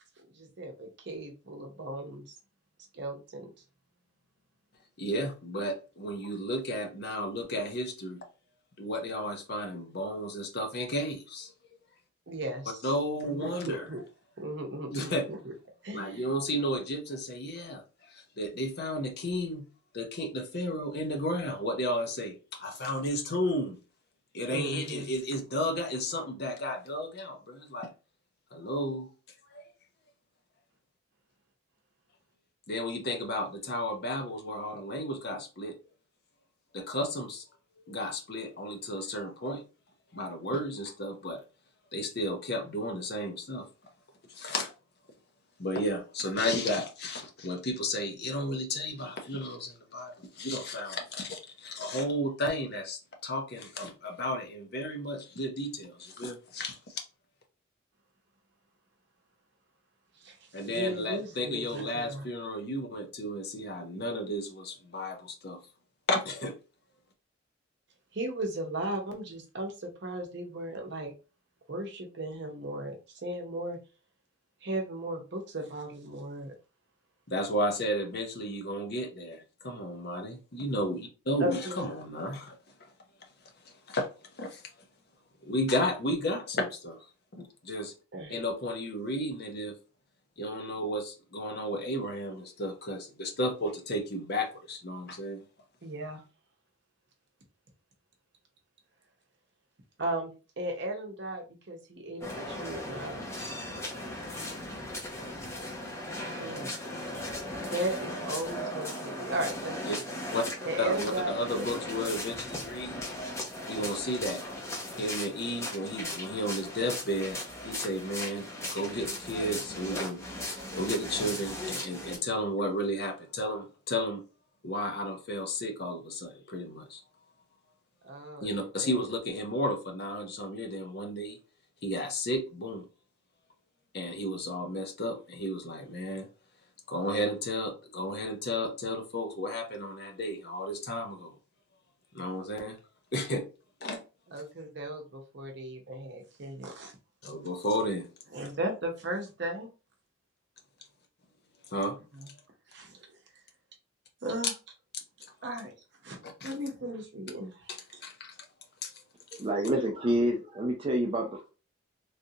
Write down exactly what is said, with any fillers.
You just have a cave full of bones, skeletons. Yeah, but when you look at now, look at history, what they always find bones and stuff in caves. Yes. But no wonder. Like you don't see no Egyptians say, yeah, that they found the king, the king, the pharaoh in the ground. What they always say, I found his tomb. It ain't. It, it, it's dug out. It's something that got dug out, bro. It's like, hello. Then when you think about the Tower of Babel, where all the language got split, the customs got split only to a certain point by the words and stuff, but they still kept doing the same stuff. But yeah, so now you got, when people say, it don't really tell you about funerals in the Bible, you don't found a whole thing that's talking about it in very much good details. You feel? And then yeah, like, think of your last funeral you went to and see how none of this was Bible stuff. He was alive. I'm just, I'm surprised they weren't like worshiping him more, saying more, having more books about him more. That's why I said eventually you're going to get there. Come on, Monty. You know, you know. Come on now. We got, we got some stuff. Just ain't no point of you reading it if you don't know what's going on with Abraham and stuff, because the stuff supposed to take you backwards. You know what I'm saying? Yeah. Um, and Adam died because he ate the tree. That is always all right. What the, what the other books you will eventually read, you gonna see that him and Eve, when he when he on his deathbed, he say, "Man, go get the kids, and we can go get the children, and, and, and tell them what really happened. Tell them, tell them why I done fell sick all of a sudden, pretty much." Oh, you know, because he was looking immortal for nine hundred something years. Then one day he got sick, boom, and he was all messed up. And he was like, "Man, go ahead and tell, go ahead and tell, tell the folks what happened on that day, all this time ago." You know what I'm saying? Oh, because that was before they even had kids. That was before then. Is that the first day? Huh? Uh, all right. Let me finish reading. Like, listen, kids, let me tell you about the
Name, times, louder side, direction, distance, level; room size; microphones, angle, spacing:
voice 1, 0.2-2.2 2.9-3.5 12.3-12.8 13.3-14.0 14.4-15.5 15.8-16.2 24.5-25.1 60.2-62.2 68.1-71.1 71.7-73.8 74.6-76.6 81.4-81.8 88.1-88.3 95.8-96.2 100.0-103.5 106.4-106.7 107.7-110.0 110.6-111.6 128.0-128.5 128.8-129.0 144.3-146.9 148.3-149.7 152.2-152.3 152.7-153.1 154.2-154.5 155.4-155.7 156.0-157.7, right 1 dB, 55° right, 0.8 m, -36 dB
voice 2, 5.0-8.2 8.8-11.5 12.8-13.9 14.9-15.2 15.9-19.6 19.9-23.8 24.3-27.9 28.5-29.1 29.5-29.6 32.7-35.7 36.7-37.4 37.9-39.6 40.1-41.4 41.9-43.7 44.3-44.7 45.6-57.0 60.5-65.6 66.1-66.5 77.3-82.5 83.9-84.1 84.4-84.6 85.4-87.0 87.3-87.9 88.3-89.8 90.4-95.4 109.9-110.0 110.3-110.4 110.8-113.0 113.7-114.4 114.9-124.2 124.6-127.0 128.4-131.4 131.8-132.8 133.9-136.3 136.9-141.3 142.1-142.8 143.1-143.4 143.8-144.0 147.2-148.1 151.7-152.0 156.4-156.5 158.0-158.3 158.8-158.9, equal, 50° left, 0.7 m, -33 dB
sound 1, 102.2-122.2, left 1 dB, 15° left, 0.6 m, -38 dB
voice 3, 159.3-161.5, right 1 dB, 25° right, 0.4 m, -28 dB
3.2 x 2.6 x 2.7 m
head